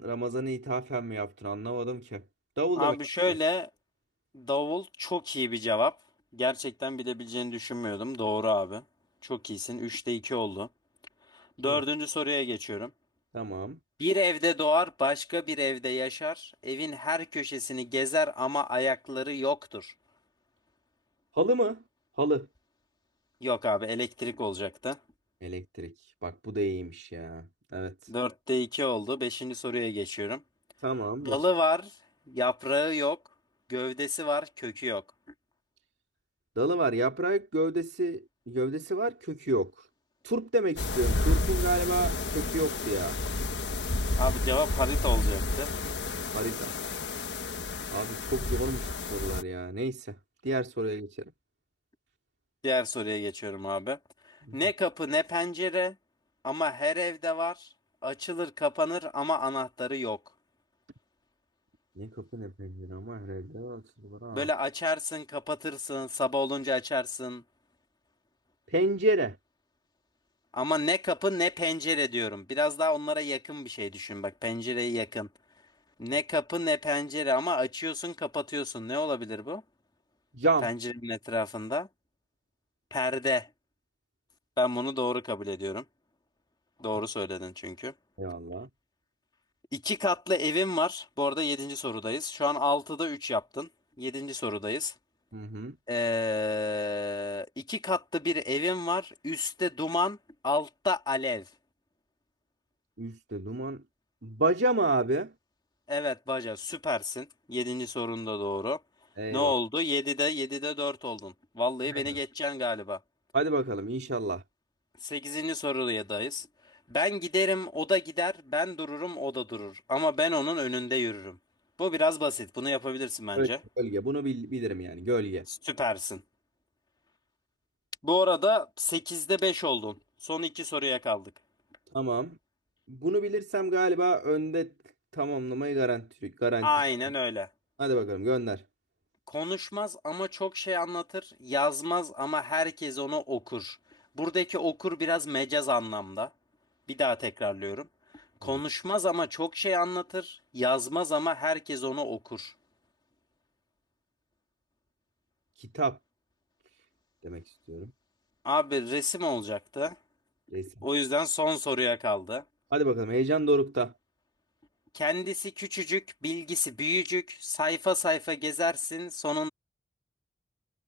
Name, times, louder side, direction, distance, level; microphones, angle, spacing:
voice 1, 0.0-2.2 2.6-3.0 3.3-3.4 11.6-11.8 13.3-13.8 21.3-21.8 22.2-22.5 25.4-25.9 26.2-28.1 30.8-31.4 36.6-39.9 40.2-43.2 46.3-46.7 47.9-50.2 50.4-51.3 54.5-54.6 62.0-64.5 68.7-69.4 80.3-80.7 88.2-88.7 95.3-95.8 103.0-103.8 104.2-105.3 109.2-109.5 111.9-112.2 113.3-114.4 123.4-123.5 123.8-125.5 131.9-132.4 132.9-134.7 135.1-136.7 137.8-138.6 148.4-148.6 155.6-156.0 157.2-157.9 160.5-160.9 162.7-163.9, right 2 dB, 75° right, 2.5 m, -29 dB
voice 2, 2.8-3.7 4.3-6.0 6.3-8.8 9.2-10.7 11.3-12.9 14.0-19.9 23.4-25.0 28.1-30.4 31.2-31.9 32.3-33.2 33.7-35.0 44.2-45.7 52.6-54.0 54.5-56.0 56.4-57.7 58.0-60.2 64.3-67.4 70.5-75.3 76.0-79.6 80.6-81.9 82.9-83.5 84.6-85.9 86.8-87.9 89.7-93.7 94.0-94.9 95.9-100.2 100.4-101.4 105.9-108.8 109.3-113.0 115.0-116.5 116.9-121.4 121.8-123.6 125.7-126.2 128.0-131.3 136.6-137.5 139.3-143.8 144.2-146.3 146.9-147.9 148.1-152.5 158.4-160.0 160.8-162.4 164.9-169.5, left 2 dB, 25° left, 2.0 m, -30 dB
sound 1, 40.8-49.4, left 2 dB, 90° left, 1.5 m, -30 dB
head